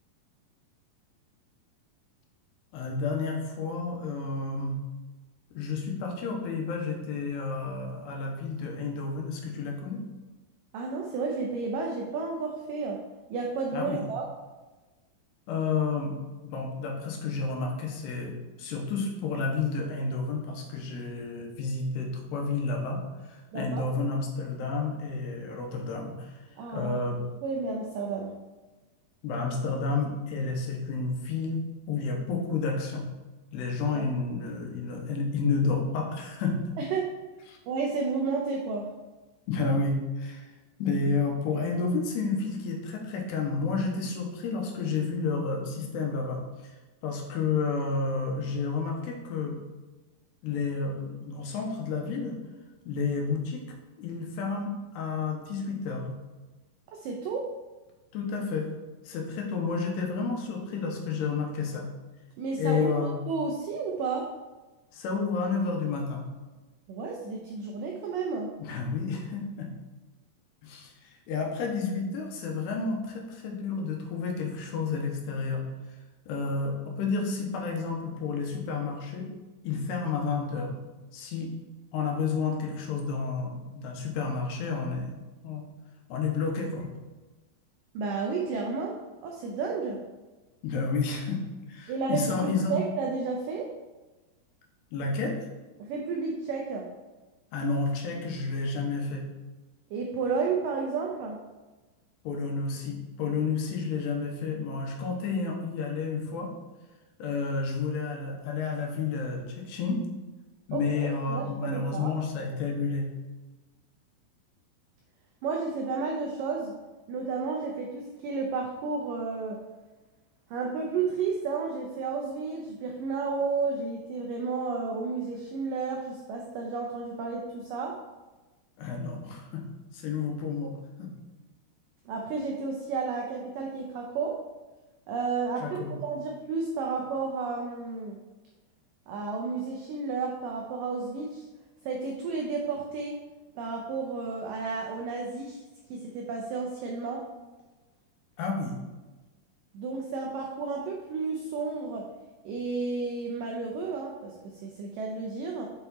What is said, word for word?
La dernière fois, euh, je suis parti aux Pays-Bas, j'étais euh, à la ville de Eindhoven. Est-ce que tu la connais? Ah non, c'est vrai que les Pays-Bas, j'ai pas encore fait. euh, Il y a quoi de Ah bon oui. là-bas? Euh, bon, d'après ce que j'ai remarqué, c'est surtout pour la ville de Eindhoven parce que j'ai visité trois villes là-bas, D'accord? Eindhoven, Amsterdam et Rotterdam. Ah, moi, j'ai Euh, beaucoup aimé Amsterdam. bah, Amsterdam, elle, c'est une ville où il y a beaucoup d'action. Les gens, ils ne, ils ne- ils ne dorment pas. Ouais, c'est mouvementé, quoi. Ben oui. Mais euh, pour Eindhoven, c'est une ville qui est très très calme. Moi, j'étais surpris lorsque j'ai vu leur euh, système là-bas. Parce que euh, j'ai remarqué que les, euh, au centre de la ville, les boutiques, ils ferment à dix-huit heures. Ah, c'est tout? Tout à fait. C'est très tôt. Moi, j'étais vraiment surpris lorsque j'ai remarqué ça. Mais ça Et euh, ouvre tôt aussi ou pas? ça ouvre à neuf heures du matin. Ouais, c'est des petites journées quand même. Ben oui. Et après dix-huit heures, c'est vraiment très très dur de trouver quelque chose à l'extérieur. Euh, on peut dire si par exemple pour les supermarchés, ils ferment à vingt heures. Si on a besoin de quelque chose dans d'un supermarché, on est, on, on est bloqué quoi. Bah oui, clairement. Oh, c'est dingue. Ben oui. Et la Ils sont, République ils tchèque, ont t'as déjà fait? laquelle? République tchèque. Ah non, tchèque, je l'ai jamais fait. Et Pologne, par exemple? Pologne aussi. Pologne aussi, je l'ai jamais fait. Moi, je comptais y aller une fois. Euh, je voulais aller aller à la ville euh, Tchétchénie, Ok, mais euh, là, je connais malheureusement, pas. ça a été annulé. Moi, j'ai fait pas mal de choses. Notamment, j'ai fait tout ce qui est le parcours euh, un peu plus triste, hein. J'ai fait Auschwitz, Birkenau, j'ai été vraiment euh, au musée Schindler. Je sais pas si tu as déjà entendu parler de tout ça. Ah non, c'est nouveau pour moi. Après, j'étais aussi à la capitale qui est Craco. Euh, après, pour Craco. t'en dire plus par rapport à, à- au musée Schindler, par rapport à Auschwitz, ça a été tous les déportés par rapport euh, à la- aux nazis, ce qui s'était passé anciennement. Ah oui, Donc c'est un parcours un peu plus sombre et malheureux, hein, parce que c'est c'est le cas de le dire.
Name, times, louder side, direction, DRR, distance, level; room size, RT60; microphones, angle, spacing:
voice 1, 2.7-4.8 5.5-10.0 13.7-14.0 15.5-16.1 16.4-23.0 23.3-26.3 26.7-27.2 29.2-33.1 33.5-36.8 37.5-37.6 39.5-40.5 40.8-46.4 47.0-49.6 50.4-52.4 52.9-53.6 54.0-56.2 58.1-58.7 59.1-61.9 62.6-63.2 64.9-66.2 68.6-69.7 70.6-75.6 76.3-79.3 79.6-80.8 81.1-81.5 81.9-85.1 85.4-85.7 86.1-86.9 90.6-91.4 91.7-92.8 94.9-95.4 97.5-99.3 102.2-106.5 107.2-110.1 110.7-113.1 128.8-129.6 129.9-130.7 131.0-131.1 135.6-136.0 148.4-148.7, left 4 dB, 85° left, 1 dB, 3.1 m, -30 dB
voice 2, 10.7-13.0 13.3-14.3 23.5-23.8 26.6-27.0 27.4-28.3 33.9-34.0 36.8-37.1 37.7-38.9 56.9-57.5 62.4-64.3 66.9-68.5 87.9-90.0 91.9-93.7 95.8-96.8 99.9-101.4 110.7-112.1 115.4-116.7 117.1-119.6 120.5-128.0 132.1-134.4 135.1-138.2 139.1-141.5 141.8-143.2 143.6-145.6 145.9-147.2 149.7-152.1 152.5-155.7, right 4 dB, 90° right, 0 dB, 1.9 m, -32 dB
7.8 x 4.5 x 4.1 m, 1.2 s
omnidirectional pair, 4.8 m